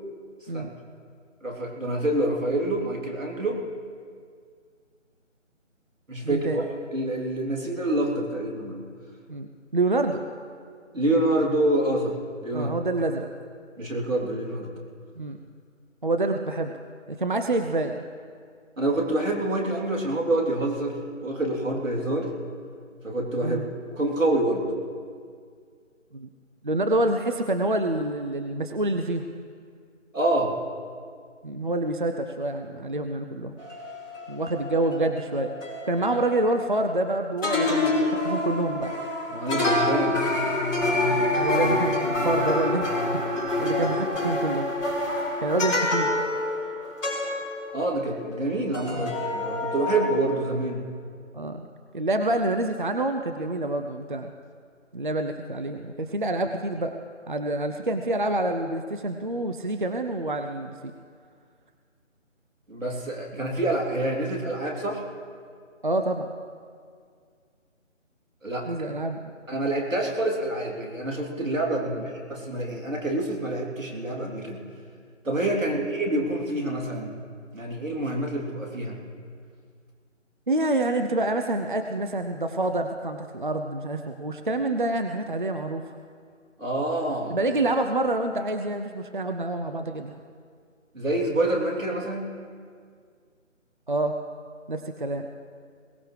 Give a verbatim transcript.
استنى رافا... دوناتيلو، رافاييلو، مايكل انجلو، مش فاكر اللي نسينا الاخضر تقريبا. ليوناردو ليوناردو اه صح اه هو ده الازرق مش ريكاردو، ليوناردو هو ده اللي كنت بحبه. كان معاه سيف بقى. انا كنت بحب مايكل انجلو عشان هو بيقعد يهزر واخد الحوار بهزار فكنت بحبه، كان قوي برضه. ليوناردو هو اللي تحسه كان هو المسؤول اللي فيه، اه هو اللي بيسيطر شويه عليهم يعني كلهم، واخد الجو بجد شويه. كان معاهم راجل اللي هو الفار ده بقى، هو اللي بيحكمهم كلهم بقى. الفار ده اللي كان بيحكمهم كلهم، كان راجل خطير. اه ده كان جميل عمرو، كنت بحبه برضه زمان. اه اللعبه بقى اللي نزلت عنهم كانت جميله برضه وبتاع. اللعبه اللي كانت عليهم كان في العاب كتير بقى، على فكره كان في العاب على البلاي ستيشن اتنين و تلاتة كمان وعلى البي سي. بس كان في العاب هي نزلت العاب صح؟ اه طبعا لا نزل العاب. انا ما لعبتهاش خالص العاب، يعني انا شفت اللعبه بس ما يعني انا كيوسف ما لعبتش اللعبه قبل كده. طب هي كان ايه بيكون فيها مثلا؟ يعني ايه المهمات اللي بتبقى فيها؟ هي يعني بتبقى مثلا قتل مثلا ضفادع بتطلع من تحت الارض، مش عارف وحوش كلام من ده، يعني حاجات عاديه معروفه. اه يبقى نيجي نلعبها في مره لو انت عايز، يعني مفيش مشكله نقعد نلعبها مع بعض جدا. زي سبايدر مان كده مثلا. اه نفس الكلام.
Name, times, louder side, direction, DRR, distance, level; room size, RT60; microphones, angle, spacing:
voice 1, 1.4-3.6 6.1-8.9 10.9-12.7 13.8-14.7 18.8-22.3 23.0-23.6 24.0-24.6 30.1-30.6 39.3-40.2 47.7-50.9 62.7-65.0 68.4-68.7 69.5-74.6 75.2-77.2 77.5-79.0 86.6-87.4 90.9-92.3, right 1 dB, 80° right, -1 dB, 3.4 m, -27 dB
voice 2, 6.2-6.6 9.3-10.3 12.5-13.3 15.2-15.4 16.0-16.8 17.1-18.0 23.4-23.7 26.1-26.3 26.6-29.2 31.4-33.6 34.3-35.5 35.8-38.9 41.1-42.8 43.6-44.7 45.4-46.2 48.9-49.1 51.3-51.7 51.9-54.3 54.9-57.0 57.3-60.9 65.8-66.3 68.7-69.3 75.7-75.8 80.5-85.9 87.3-90.1 93.9-94.2 94.7-95.3, right 2 dB, 40° right, 6 dB, 0.6 m, -27 dB
sound 1, 33.6-37.1 37.4-48.5 48.7-50.2, left 2 dB, 10° left, 4.8 m, -27 dB
22.0 x 18.0 x 3.3 m, 2.1 s
figure-of-eight pair, 160°, 39 cm